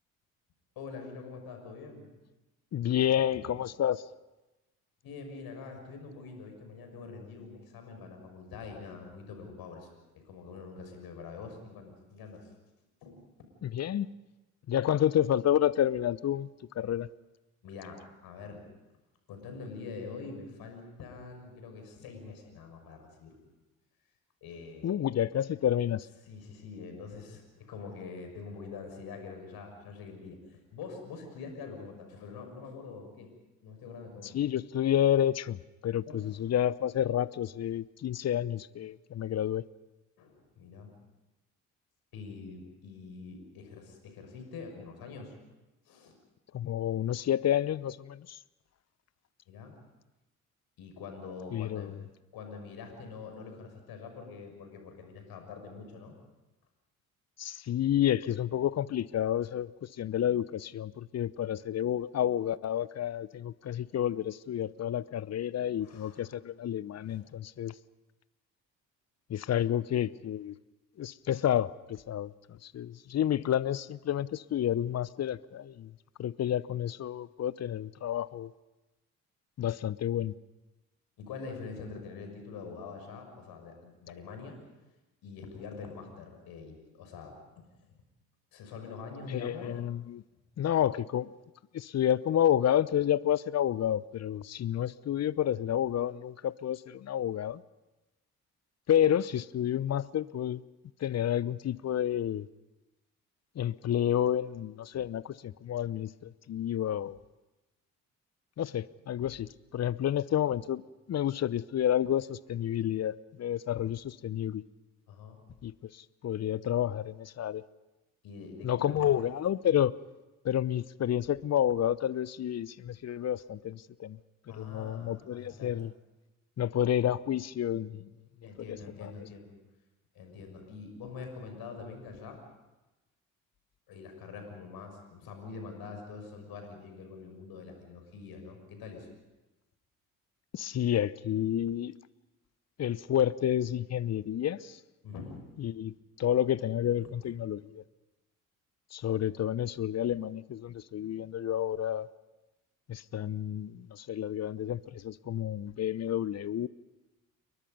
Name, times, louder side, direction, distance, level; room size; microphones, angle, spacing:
voice 1, 0.8-2.1 3.4-3.5 5.0-9.9 10.1-12.5 13.0-13.2 17.6-18.6 19.3-23.4 24.4-24.9 26.3-33.3 33.6-34.4 36.0-36.3 40.2-40.9 42.1-45.3 45.8-46.1 49.5-49.8 50.8-52.0 52.3-56.2 65.7-66.2 67.1-67.2 81.2-84.6 85.2-87.7 88.5-89.8 115.1-115.4 118.2-119.1 124.5-125.8 128.4-129.5 130.1-132.4 133.9-139.1 145.0-145.7 147.0-147.1, left 5 dB, 60° left, 6.4 m, -45 dB
voice 2, 2.7-4.0 13.6-14.1 14.7-16.5 16.7-17.1 24.8-26.1 34.3-39.6 46.5-48.4 51.5-52.0 57.4-67.7 69.3-70.5 71.0-75.9 76.2-78.5 79.6-80.3 89.3-90.2 90.6-91.3 91.7-97.6 98.9-100.6 101.0-102.5 103.6-107.2 108.6-110.8 111.1-114.6 115.6-117.6 118.6-119.9 120.4-124.2 124.5-125.9 126.6-128.1 128.7-129.3 140.5-141.9 142.8-144.8 145.6-147.8 148.9-152.1 152.9-156.7, left 10 dB, 40° left, 0.8 m, -30 dB
29.0 x 23.5 x 5.4 m
figure-of-eight pair, 50°, 41 cm